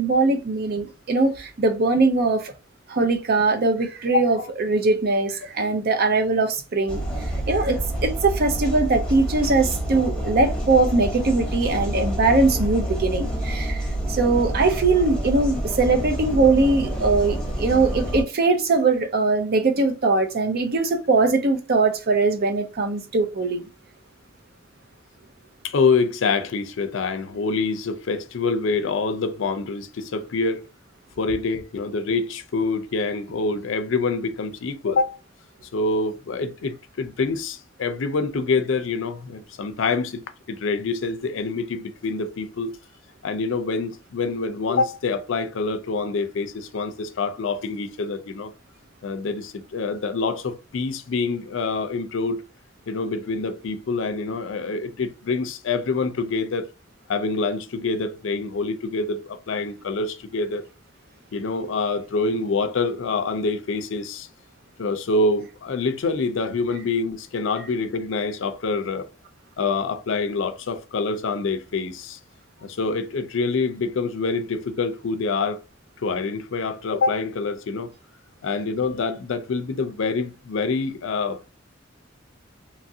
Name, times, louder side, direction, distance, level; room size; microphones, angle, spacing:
voice 1, 0.0-2.5 2.9-23.6, right 3 dB, 55° right, 0.6 m, -21 dB
voice 2, 4.1-4.5 25.6-30.7 31.2-35.2 35.7-40.2 40.5-42.8 43.2-48.5 49.0-52.5 52.9-56.7 57.1-60.7 61.3-64.3 64.8-69.1 69.6-72.2 72.6-75.6 76.0-77.9 78.4-81.5, left 4 dB, 70° left, 0.5 m, -26 dB
sound 1, 6.9-18.2, right 1 dB, 5° left, 1.0 m, -28 dB
3.0 x 2.4 x 2.6 m
head